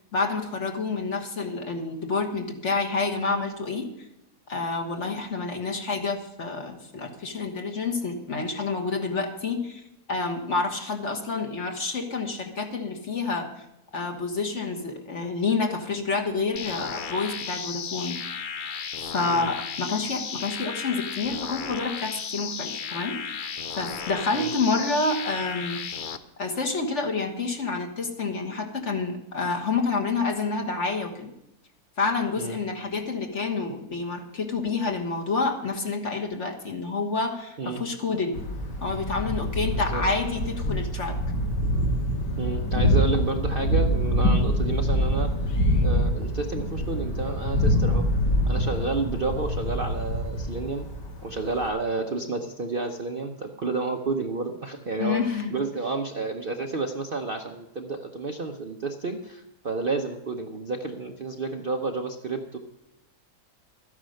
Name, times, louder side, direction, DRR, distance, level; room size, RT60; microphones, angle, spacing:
voice 1, 0.1-3.9 4.5-9.8 10.1-13.5 13.9-18.2 19.1-23.2 23.8-25.8 26.4-31.3 32.0-38.4 38.8-41.1 55.0-55.6, left 4 dB, 45° left, 3 dB, 1.7 m, -28 dB
sound 1, 16.6-26.2, left 6 dB, 65° left, 0.5 m, -34 dB
Thunder, 38.3-51.7, equal, 85° left, 2.4 m, -25 dB
voice 2, 39.6-40.1 42.4-45.3 45.8-48.1 48.5-50.9 51.2-55.2 55.5-62.6, right 3 dB, 45° right, 3 dB, 0.8 m, -30 dB
13.0 x 9.8 x 6.4 m, 0.86 s
omnidirectional pair, 1.8 m